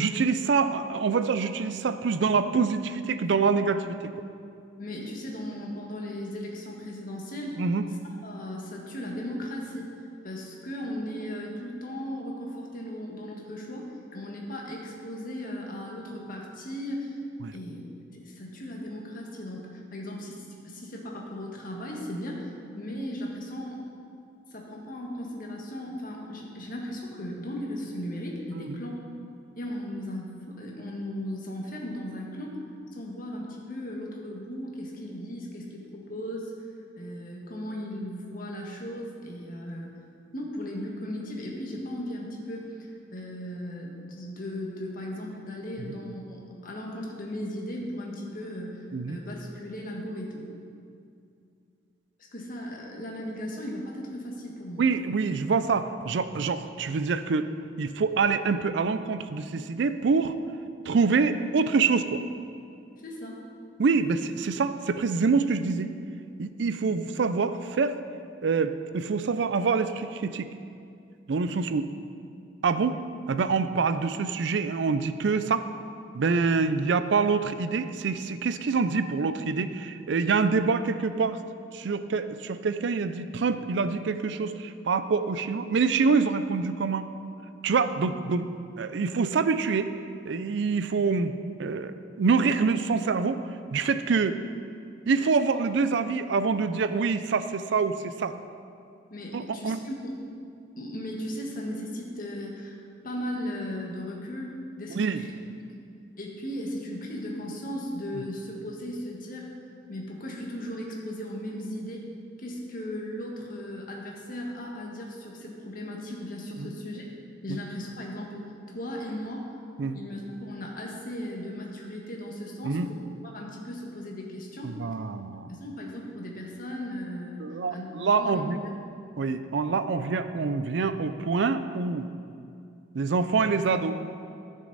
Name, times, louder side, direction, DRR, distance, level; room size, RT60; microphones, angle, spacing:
voice 1, 0.0-4.1 7.6-7.8 17.4-17.5 28.5-28.8 48.9-49.2 54.8-60.3 60.9-62.2 63.8-65.9 66.4-68.0 68.4-70.5 71.3-71.9 72.6-73.0 73.3-75.7 76.1-81.4 81.7-87.1 87.6-88.5 88.8-89.9 90.2-91.3 91.6-93.4 93.7-94.4 95.1-98.3 99.3-99.8 104.9-105.2 116.6-116.7 117.5-117.6 119.8-120.0 122.6-122.9 124.6-125.5 127.4-128.6 129.2-132.1 132.9-133.9, right 4 dB, 65° right, 11 dB, 0.4 m, -26 dB
voice 2, 4.8-7.6 8.0-9.9 10.2-17.2 17.5-17.8 18.1-23.8 24.5-29.0 29.5-32.6 32.9-36.5 37.0-40.0 40.3-50.5 52.3-54.9 63.0-63.4 99.1-100.1 100.8-102.8 103.0-105.3 105.7-105.8 106.2-109.5 109.9-112.0 112.4-117.1 117.4-119.6 119.9-124.7 125.5-127.4 127.7-128.5, equal, 45° left, -1 dB, 1.5 m, -37 dB
14.0 x 6.4 x 4.0 m, 2.4 s
head